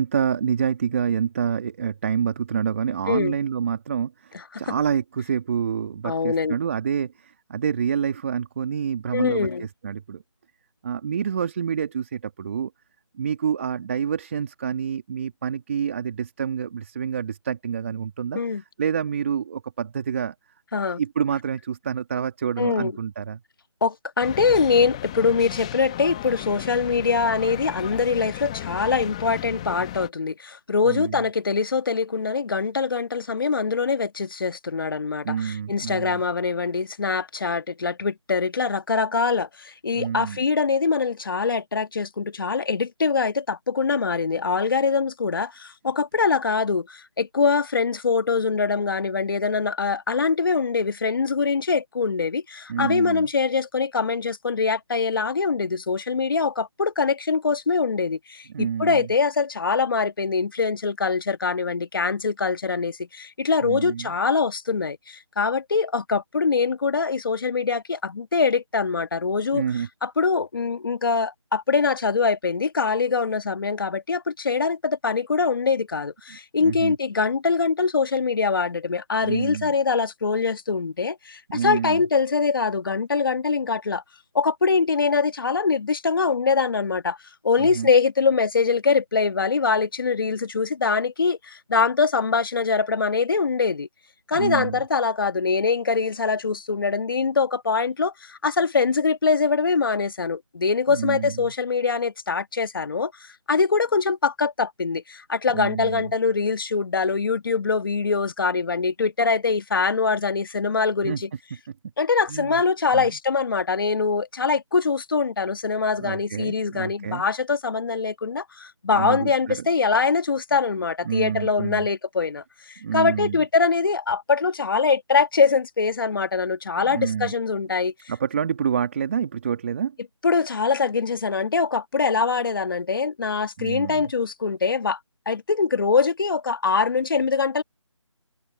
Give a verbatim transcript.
ఎంత నిజాయితీగా ఎంత ఎ టైం బతుకుతున్నాడో గానీ, హ్మ్. ఆన్‌లైన్‌లో మాత్రం చాలా ఎక్కువ సేపు అవునండి. బతికేస్తున్నాడు. అదే, అదే రియల్ లైఫ్ అనుకోని భ్రమల్లో హ్మ్. బతికేస్తున్నాడిప్పుడు. ఆహ్, మీరు సోషల్ మీడియా చూసేటప్పుడు మీకు ఆ డైవర్షన్స్ కానీ, మీ పనికి అది డిస్టంగ్ డిస్టర్బింగ్‌గా, డిస్ట్రాక్టింగ్‌గా గాని ఉంటుందా? హ్మ్. లేదా మీరు ఒక పద్ధతిగా ఆహ్, ఆ! ఇప్పుడు మాత్రమే చూస్తాను తర్వాత చూడను హ్మ్. అనుకుంటారా? ఒక్ అంటే నేను ఇప్పుడు మీరు చెప్పినట్టే ఇప్పుడు సోషల్ మీడియా అనేది అందరి లైఫ్‌లో చాలా ఇంపార్టెంట్ పార్ట్ అవుతుంది. రోజు హ్మ్. తనకి తెలిసో తెలియకుండానే గంటలు గంటల సమయం అందులోనే వెచ్చిచ్చేస్తున్నాడనమాట. హ్మ్. హ్మ్. ఇన్‌స్టాగ్రామ్ అవ్వనివ్వండి, స్నాప్‌చాట్ ఇట్లా ట్విట్టర్ ఇట్లా రకరకాల ఈ ఆ హ్మ్. ఫీడ్ అనేది మనల్ని చాలా అట్రాక్ట్ చేసుకుంటూ చాలా ఎడిక్టివ్‌గా అయితే తప్పకుండా మారింది. ఆల్గారిథమ్స్ కూడా ఒకప్పుడు అలా కాదు. ఎక్కువ ఫ్రెండ్స్ ఫోటోస్ ఉండడం గానివ్వండి, ఏదైనా న ఆహ్, అలాంటివే ఉండేవి. ఫ్రెండ్స్ గురించే ఎక్కువుండేవి. అవే హ్మ్. మనం షేర్ చేసుకొని, కమెంట్ చేసుకొని, రియాక్ట్ అయ్యేలాగే ఉండేది. సోషల్ మీడియా ఒకప్పుడు కనెక్షన్ కోసమే ఉండేది. హ్మ్. ఇప్పుడైతే అసలు చాలా మారిపోయింది. ఇన్‌ఫ్లుయెన్షియల్ కల్చర్ కానివ్వండి, క్యాన్సెల్ కల్చర్ అనేసి ఇట్లా రోజు హ్మ్. చాలా వస్తున్నాయి. కాబట్టి ఒకప్పుడు నేను కూడా ఈ సోషల్ మీడియాకి అంతే అడిక్ట్ అనమాట. రోజు హుహు. అప్పుడు హ్మ్, ఇంకా అప్పుడే నా చదువు అయిపోయింది. ఖాళీగా ఉన్న సమయం కాబట్టి అప్పుడు చేయడానికి పెద్ద పని కూడా ఉండేది కాదు. హుహు. ఇంకేంటి గంటలు గంటలు సోషల్ మీడియా వాడటమే. ఆ రీల్స్ హ్మ్. అనేది అలా స్క్రోల్ చేస్తూ ఉంటే అసలు హ్మ్. టైం తెలిసేదే కాదు. గంటలు గంటలు ఇంక అట్లా. ఒకప్పుడేంటి నేనది చాలా నిర్దిష్టంగా ఉండేదాన్ననమాట. ఓన్లీ హుహు. స్నేహితులు మెసేజులకే రిప్లై ఇవ్వాలి. వాళ్ళిచ్చిన రీల్స్ చూసి దానికి దాంతో సంభాషణ జరపడం అనేదే ఉండేది. కానీ దాని హ్మ్. తర్వాత అలా కాదు. నేనే ఇంకా రీల్స్ అలా చూస్తూ ఉండడం. దీంతో ఒక పాయింట్‌లో అసలు ఫ్రెండ్స్‌కి రిప్లైస్ ఇవ్వడమే మానేశాను. దేనికోసమైతే హ్మ్. సోషల్ మీడియా అనేది స్టార్ట్ చేశానో, అది కూడా కొంచెం పక్కకు తప్పింది. అట్లా గంటలు హ్మ్. గంటలు రీల్స్ చూడ్డాలు, యూట్యూబ్‌లో వీడియోస్ కానివ్వండి, ట్విట్టర్ అయితే ఈ ఫ్యాన్ వార్స్ అని సినిమాల గురించి అంటే నాకు సినిమాలు చాలా హ్మ్. ఇష్టమనమాట. నేను చాలా ఎక్కువ చూస్తూ ఉంటాను. సినిమాస్ గాని, ఓకే. సీరీస్ గాని ఓకే. భాషతో సంబంధం లేకుండా అన్నీ బావుంది జూస్తారు. అనిపిస్తే ఎలా అయినా చూస్తాననమాట. హ్మ్. థియేటర్‌లో ఉన్నా హ్మ్. లేకపోయినా. కాబట్టి హ్మ్. ట్విట్టర్ అనేది అప్పట్లో చాలా అట్రాక్ట్ చేసిన స్పేస్ అనమాట నన్ను. చాలా హ్మ్. డిస్కషన్స్ ఉంటాయి. అప్పట్లో అంటే ఇప్పుడు వాడట్లేదా? ఇప్పుడు చూడట్లేదా? ఇప్పుడు చాలా తగ్గించేసాను. అంటే ఒకప్పుడు ఎలా వాడేదాన్నంటే, నా స్క్రీన్ హ్మ్. టైమ్ చూసుకుంటే వ ఐ థింక్ రోజుకి ఒక ఆరు నుంచి ఎనిమిది గంటలు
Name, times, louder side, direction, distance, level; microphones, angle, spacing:
voice 1, 0.0-10.2 10.8-12.7 13.1-20.3 20.7-23.4 30.8-31.2 35.2-36.2 39.9-40.4 52.7-53.3 58.5-59.1 63.6-64.1 69.5-69.9 76.6-77.0 79.2-79.7 81.5-82.0 87.6-87.9 94.3-94.8 100.9-101.5 105.5-106.1 111.0-111.2 112.3-112.5 112.9-113.1 116.0-117.3 118.9-119.7 121.0-121.9 122.8-123.4 126.8-127.3 128.1-130.0 133.6-134.1, right 7 dB, 25° right, 2.6 m, -27 dB
voice 2, 3.1-3.4 4.3-4.4 6.0-6.5 9.1-9.7 18.3-18.6 20.7-21.0 22.6-22.9 23.8-69.6 70.0-84.0 84.3-87.2 87.4-93.9 94.3-103.1 103.5-111.3 112.0-127.9 130.2-135.0 135.3-137.6, left 5 dB, 45° left, 2.0 m, -23 dB
sound 1, 24.2-30.1, left 12 dB, 10° left, 1.1 m, -35 dB
figure-of-eight pair, 170°, 16 cm